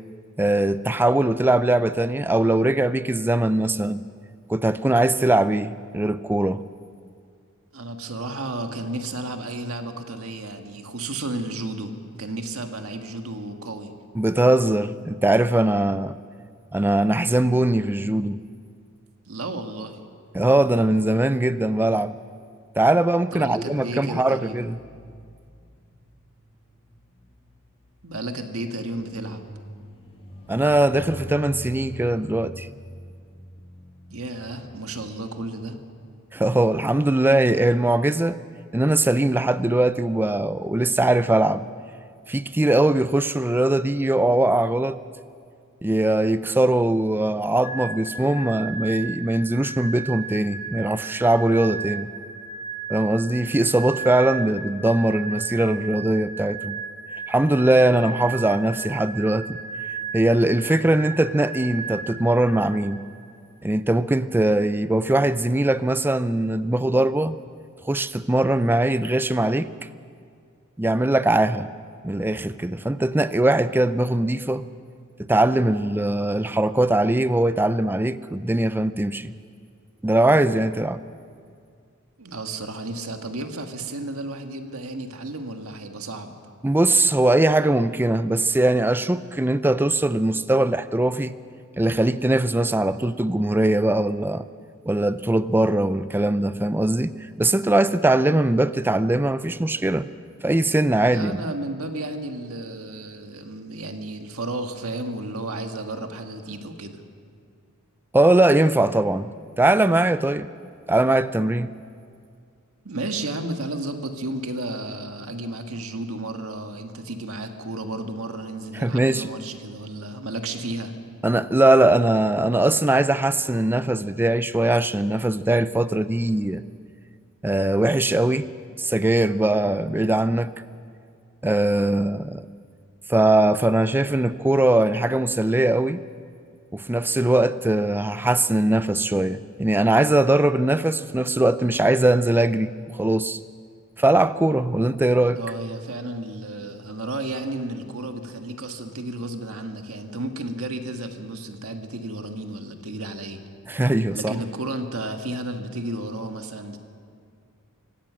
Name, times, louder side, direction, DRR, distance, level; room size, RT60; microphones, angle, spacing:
voice 1, 0.4-4.0 4.5-6.6 14.1-16.2 16.7-18.4 20.3-22.2 22.8-24.8 30.5-32.7 36.3-38.4 38.7-41.6 42.3-45.0 45.8-52.1 52.9-56.8 57.3-59.6 60.1-63.0 63.6-67.4 67.9-69.7 70.8-71.7 72.0-74.6 75.2-79.3 80.0-81.0 86.6-91.4 91.8-94.5 94.9-100.1 100.4-101.4 108.1-109.3 109.6-110.5 110.9-111.7 118.7-119.3 121.2-126.6 127.4-128.5 128.8-130.5 131.4-132.5 133.1-136.0 136.7-143.4 144.0-145.4 153.7-154.3, right 1 dB, 10° right, 14 dB, 0.4 m, -21 dB
voice 2, 7.7-13.9 19.3-20.0 23.3-24.6 28.0-29.4 34.1-35.8 82.2-86.3 101.1-107.0 112.8-120.9 145.3-153.4 154.1-156.8, right 2 dB, 75° right, 5 dB, 1.6 m, -32 dB
sound 1, 24.4-36.0 36.8-37.1, equal, 25° left, 2.1 m, -42 dB
sound 2, 47.6-63.2, right 5 dB, 50° left, 6.4 m, -35 dB
25.0 x 16.5 x 6.2 m, 2.3 s
head